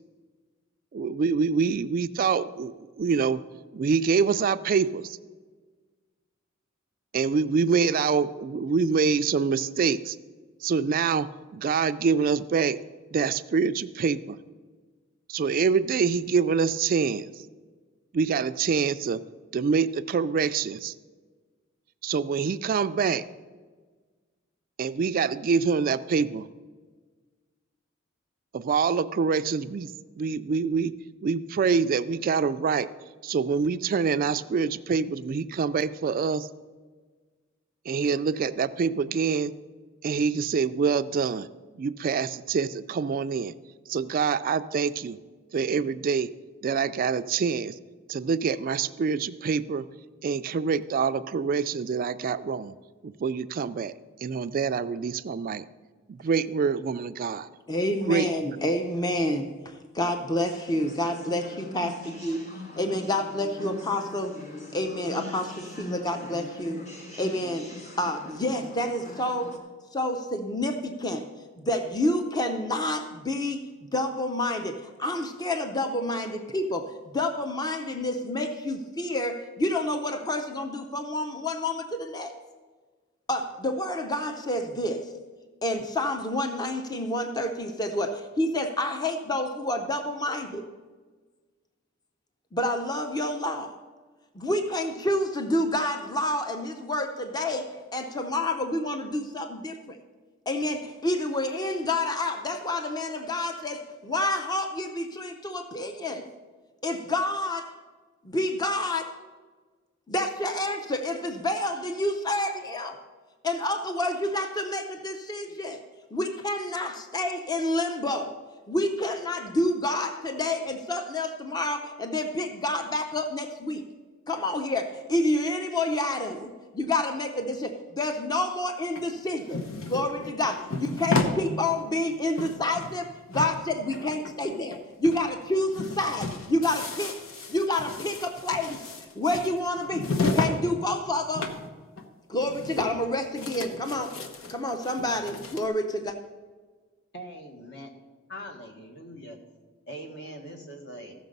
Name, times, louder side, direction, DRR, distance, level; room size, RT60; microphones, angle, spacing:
voice 1, 0.9-3.4 3.7-5.2 7.1-10.2 10.6-11.3 11.5-12.8 13.1-14.4 15.3-17.3 18.1-19.2 19.5-20.9 22.0-23.2 24.8-26.4 28.5-29.9 30.2-30.9 31.2-32.9 33.2-36.5 37.9-39.5 40.0-41.5 41.8-43.5 43.9-45.2 45.5-46.3 46.6-47.7 48.1-49.8 50.2-52.7 53.0-53.9 54.2-55.6 56.1-57.5 58.1-58.3, right 5 dB, 45° right, 13 dB, 0.3 m, -25 dB
voice 2, 57.7-62.4 62.8-64.3 64.7-66.8 67.2-67.7 68.0-69.5 69.9-71.2 71.6-82.3 83.3-85.1 85.6-90.7 92.5-93.7 94.3-100.0 100.5-106.2 106.8-107.7 108.2-109.2 110.1-113.0 113.4-115.8 116.1-118.3 118.7-123.8 124.3-137.1 137.5-138.9 139.2-141.5 142.3-144.2 144.5-146.2, left 1 dB, 20° left, 5 dB, 0.6 m, -29 dB
sound 1, 60.5-69.6, left 2 dB, 35° left, 1.5 m, -42 dB
sound 2, 129.0-131.4 131.8-131.9 132.2-133.0 133.3-134.8 135.0-135.2 135.5-140.6 140.8-141.7 142.0-142.1 142.4-143.1 143.3-145.7, left 3 dB, 85° left, 1.0 m, -32 dB
voice 3, 147.1-147.9 148.3-149.4 149.9-151.1, equal, 55° left, 3 dB, 1.5 m, -41 dB
15.0 x 6.4 x 5.3 m, 1.4 s
head